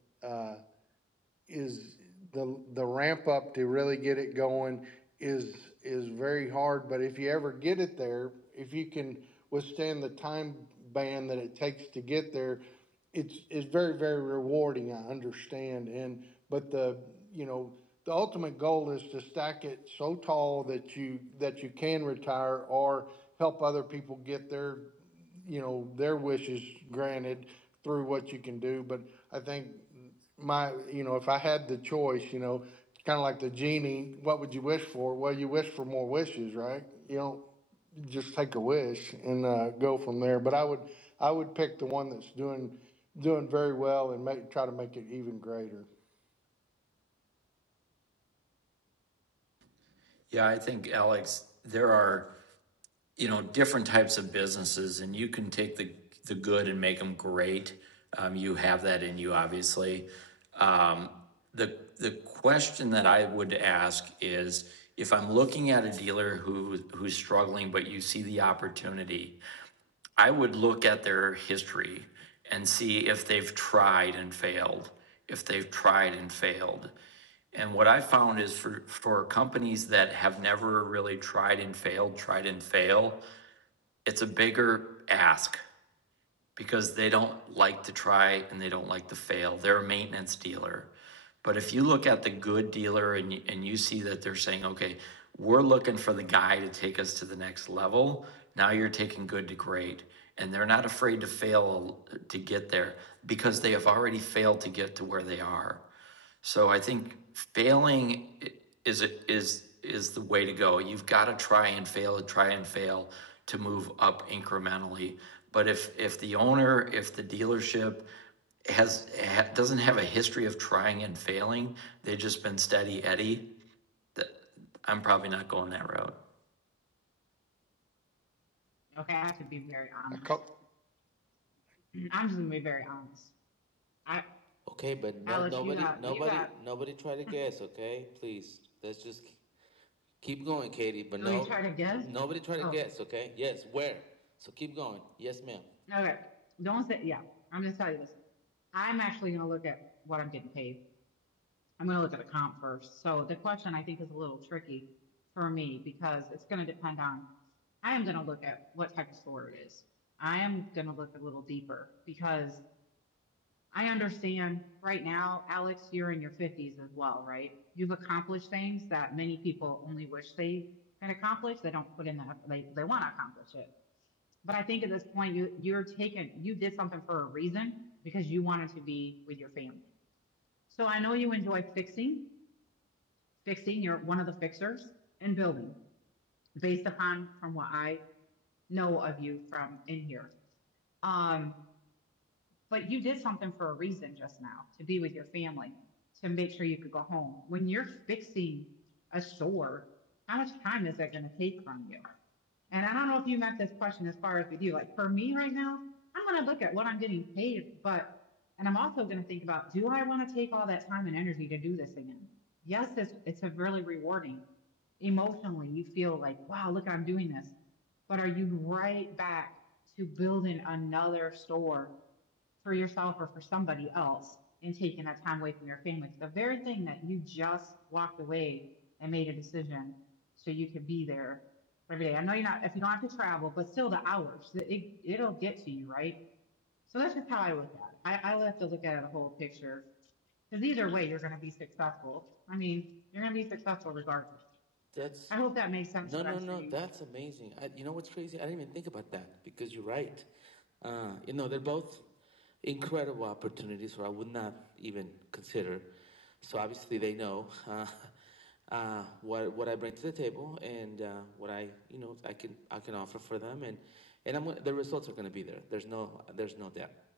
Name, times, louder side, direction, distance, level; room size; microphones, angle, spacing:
voice 1, 0.2-0.6 1.5-9.2 9.5-12.7 13.1-16.2 16.5-17.7 18.1-23.0 23.4-24.8 25.3-27.6 27.8-29.0 29.3-30.1 30.4-32.7 33.1-37.4 37.9-42.7 43.1-45.8 130.1-130.4, right 1 dB, 5° right, 0.8 m, -33 dB
voice 2, 50.3-52.3 53.2-55.9 56.2-57.7 58.1-61.1 61.5-61.7 62.0-69.7 70.2-74.9 75.3-77.3 77.5-83.5 84.1-84.8 85.1-85.7 86.6-108.5 108.8-118.3 118.6-123.4 124.2-124.3 124.6-126.1, right 4 dB, 65° right, 1.0 m, -29 dB
voice 3, 128.9-130.3 131.9-133.2 134.1-134.3 135.3-136.5 141.2-142.1 142.6-142.8 145.9-146.3 146.6-147.2 147.5-148.1 148.7-149.8 150.0-150.8 151.8-154.8 155.4-157.2 157.8-159.8 160.2-162.5 163.7-170.6 171.0-173.7 174.4-177.8 178.0-179.8 180.8-182.2 183.5-184.8 185.2-185.7 186.6-188.0 188.7-190.3 191.0-191.6 192.7-195.7 196.2-198.7 199.1-199.8 200.3-202.2 202.7-205.8 206.1-208.1 208.6-212.3 212.6-214.4 215.0-217.4 218.1-219.5 220.0-221.9 222.6-224.2 224.6-228.7 229.0-229.9 230.5-231.4 231.9-236.2 236.9-239.8 240.5-241.5 241.8-242.9 243.1-244.3 245.3-246.8, left 3 dB, 85° left, 1.1 m, -34 dB
voice 4, 134.8-139.3 139.7-139.8 140.2-141.5 141.9-144.0 144.4-145.6 244.9-245.3 246.0-249.3 249.6-250.1 250.3-266.9, right 2 dB, 30° right, 1.2 m, -39 dB
25.5 x 15.0 x 9.8 m
head